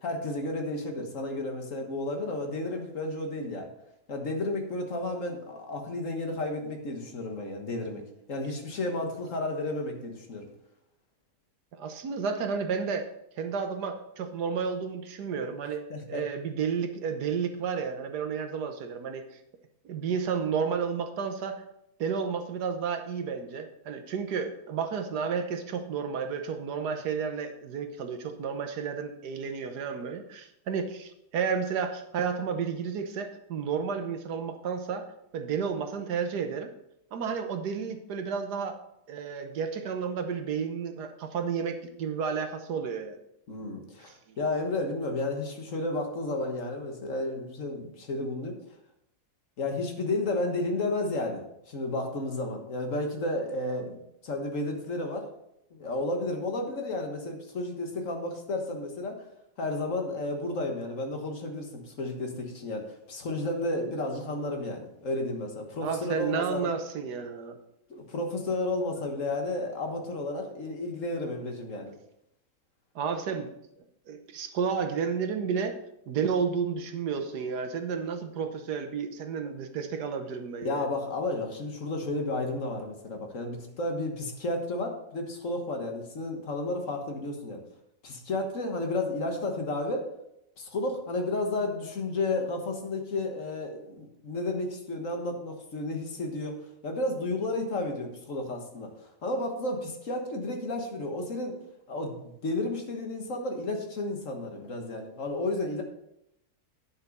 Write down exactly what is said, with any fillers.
Herkese göre değişebilir. Sana göre mesela bu olabilir ama delirmek bence o değil yani. Ya delirmek böyle tamamen akli dengeni kaybetmek diye düşünüyorum ben yani delirmek. Yani hiçbir şeye mantıklı karar verememek diye düşünüyorum. Aslında zaten hani ben de kendi adıma çok normal olduğumu düşünmüyorum. Hani e, bir delilik e, delilik var ya. Hani ben onu her zaman söylerim. Hani bir insan normal olmaktansa deli olması biraz daha iyi bence. Hani çünkü bakıyorsun abi herkes çok normal, böyle çok normal şeylerle zevk alıyor, çok normal şeylerden eğleniyor falan böyle. Hani eğer mesela hayatıma biri girecekse normal bir insan olmaktansa böyle deli olmasını tercih ederim. Ama hani o delilik böyle biraz daha e, gerçek anlamda böyle beynini, kafanı yemeklik gibi bir alakası oluyor yani. Hmm. Ya Emre bilmiyorum yani hiçbir şöyle baktığın zaman yani mesela bir şey- bir şeyde bulunayım. Ya hiçbir deli de ben deliyim demez yani. Şimdi baktığımız zaman. Yani belki de e, sende belirtileri var. Ya olabilir mi? Olabilir yani. Mesela psikolojik destek almak istersen mesela her zaman e, buradayım yani. Benden konuşabilirsin psikolojik destek için yani. Psikolojiden de birazcık anlarım yani. Öyle diyeyim mesela. Abi Profesyonel sen ne olmasa anlarsın ya? profesyonel olmasa bile yani amatör olarak il- ilgilenirim Emre'cim yani. Abi sen e, psikoloğa gidenlerin bile deli olduğunu düşünmüyorsun ya. Senden nasıl profesyonel bir senden de- destek alabilirim ben Ya ya? bak ama bak şimdi şurada şöyle bir ayrım da var mesela bak yani bir tıpta bir psikiyatri var bir de psikolog var yani ikisinin tanımları farklı biliyorsun yani. Psikiyatri hani biraz ilaçla tedavi, psikolog hani biraz daha düşünce kafasındaki e, ne demek istiyor, ne anlatmak istiyor, ne hissediyor. Ya biraz duygulara hitap ediyor psikolog aslında. Ama baktığın zaman psikiyatri direkt ilaç veriyor. O senin o delirmiş dediğin insanlar ilaç içen insanlar biraz yani. Hani o yüzden ilaç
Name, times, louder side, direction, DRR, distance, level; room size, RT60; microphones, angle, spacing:
voice 1, 0.0-3.7 4.1-8.0 8.3-10.5 15.9-16.2 43.5-48.5 49.6-55.3 55.7-59.2 59.6-66.8 67.9-71.9 80.6-87.6 88.0-90.1 90.6-96.5 96.8-101.6 101.9-105.8, left 2 dB, 55° left, 3 dB, 1.7 m, -32 dB
voice 2, 11.7-13.1 13.4-19.2 19.8-21.6 22.0-35.1 35.3-36.7 37.1-38.8 39.1-43.2 65.8-67.6 72.9-73.5 74.1-75.8 76.1-80.9, right 6 dB, 85° right, 7 dB, 1.6 m, -31 dB
10.5 x 5.8 x 5.3 m, 0.81 s
omnidirectional pair, 1.7 m